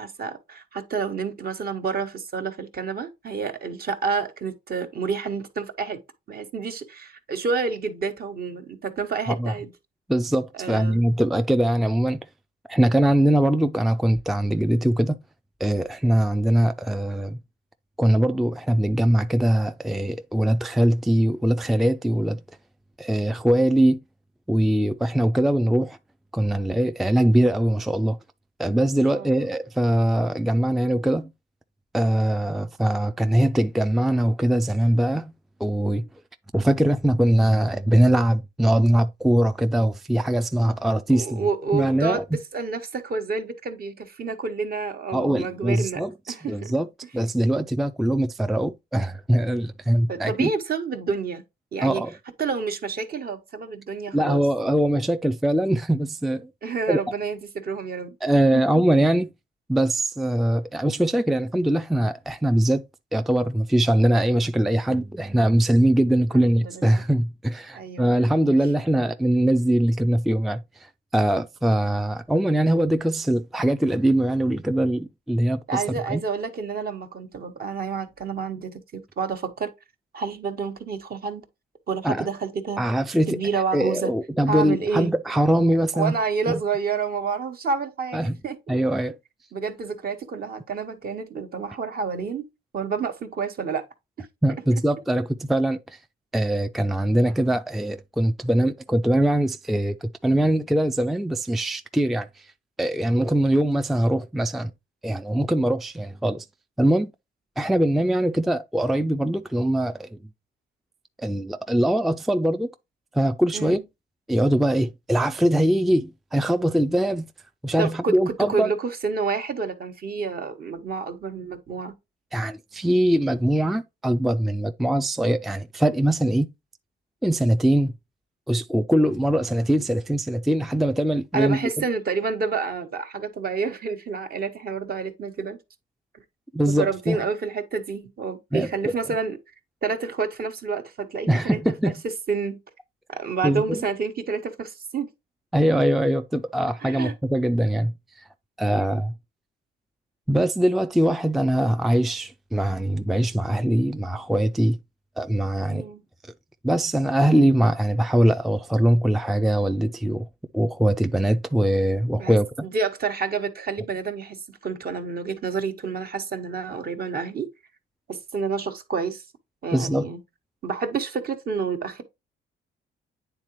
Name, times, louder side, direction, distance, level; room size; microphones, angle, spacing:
voice 1, 0.0-6.0 6.3-9.7 10.6-11.0 29.1-29.5 41.1-42.2 42.5-46.7 50.1-51.4 51.7-52.0 52.4-54.4 56.6-58.1 58.5-58.6 66.5-67.0 67.7-68.1 68.5-68.6 75.7-79.7 80.1-81.4 81.9-82.8 83.3-84.1 84.5-85.1 85.9-88.8 89.5-92.5 92.7-93.8 113.5-113.8 117.8-121.9 131.3-135.6 136.6-139.4 139.8-141.9 142.3-142.6 143.1-145.1 146.8-147.1 155.7-156.0 162.2-162.4 162.6-167.5 168.1-169.2 169.6-170.2 170.6-172.0, right 5 dB, 50° right, 1.1 m, -29 dB
voice 2, 10.1-12.2 12.7-15.1 15.6-17.4 18.0-22.4 23.0-24.0 24.5-26.0 26.3-28.2 28.6-31.3 31.9-35.3 35.6-36.1 36.5-41.5 41.7-42.2 45.1-46.1 46.5-46.9 47.1-50.5 51.8-52.1 54.1-56.5 56.9-57.0 58.2-59.3 59.7-62.8 63.1-75.8 76.1-76.2 82.0-82.3 82.8-86.1 86.5-86.6 88.1-88.4 88.7-89.1 94.4-96.0 96.3-102.5 102.8-104.7 105.0-106.5 106.8-107.1 107.6-110.1 111.2-112.7 113.1-113.8 114.3-117.2 117.6-118.7 122.3-126.5 127.2-127.9 128.5-131.7 136.5-137.2 138.5-138.9 141.3-141.9 143.4-143.8 145.5-147.9 148.6-149.1 150.3-154.8 155.2-155.8 156.6-160.3 160.5-162.7 169.7-170.1, right 1 dB, ahead, 0.3 m, -22 dB
8.9 x 3.7 x 3.0 m
cardioid pair, 90°, 20 cm